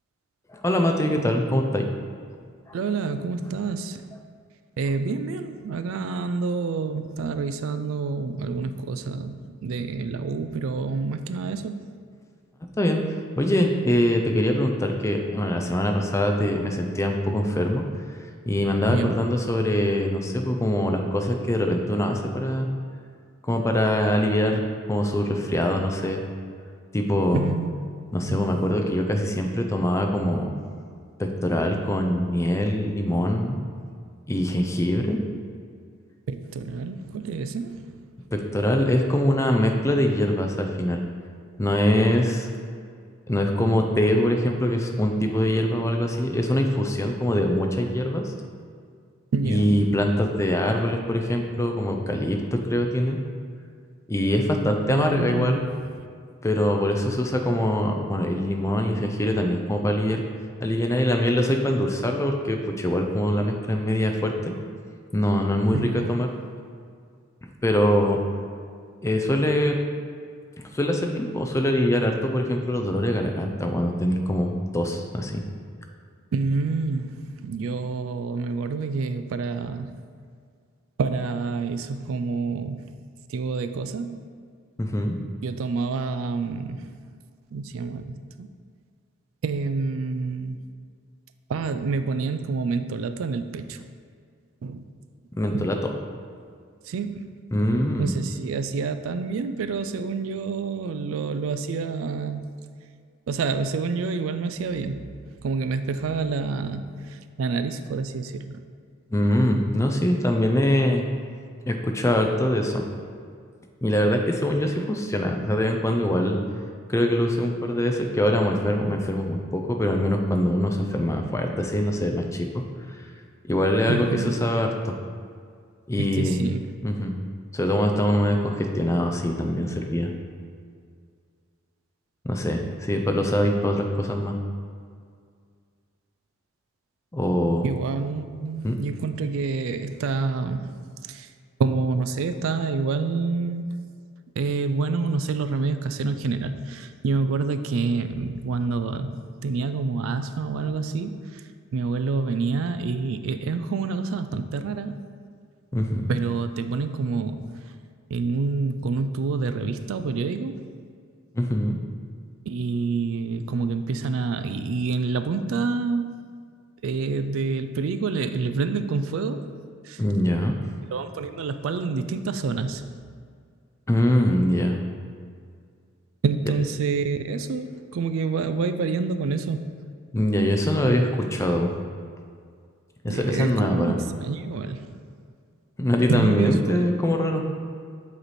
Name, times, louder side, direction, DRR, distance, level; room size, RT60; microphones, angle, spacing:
voice 1, 0.5-1.8 2.7-2.8 12.8-13.0 13.4-17.8 18.5-22.7 23.5-24.6 24.9-26.2 26.9-27.4 28.1-30.5 31.2-33.6 34.3-35.2 38.3-41.0 41.6-42.5 43.3-48.3 49.4-53.2 54.1-55.7 56.4-60.2 60.6-64.5 65.1-66.3 67.6-68.2 69.0-69.8 70.7-75.4 84.8-85.2 95.4-95.9 97.5-98.1 109.1-111.0 111.7-112.8 113.8-116.4 116.9-122.6 123.0-123.1 123.5-124.9 125.9-126.4 126.8-127.1 127.5-130.1 132.2-134.3 137.1-137.6 138.6-138.8 155.7-156.2 161.3-161.8 170.0-170.6 173.9-174.8 180.1-181.7 183.0-184.1 185.8-187.4, left 1 dB, 15° left, 3 dB, 0.4 m, -23 dB
voice 2, 2.7-4.1 4.8-11.8 18.9-19.2 27.3-27.7 28.2-28.6 36.3-37.9 49.3-49.8 54.9-55.7 65.7-66.2 76.3-79.9 81.0-82.9 83.3-84.2 85.4-86.9 87.5-88.5 89.4-90.6 91.5-93.8 94.6-94.8 95.5-95.7 96.9-97.3 97.6-102.4 103.3-105.0 105.4-108.6 123.9-124.4 126.0-126.8 137.6-140.8 141.1-141.3 141.6-143.7 144.4-149.1 149.4-151.4 151.7-155.0 156.1-157.5 158.1-160.6 162.5-166.2 166.8-169.5 169.8-170.0 170.9-172.8 176.2-179.8 183.1-183.9 184.2-185.0 186.1-186.9, right 4 dB, 70° right, 10 dB, 0.3 m, -28 dB
7.8 x 3.1 x 4.1 m, 2.1 s
head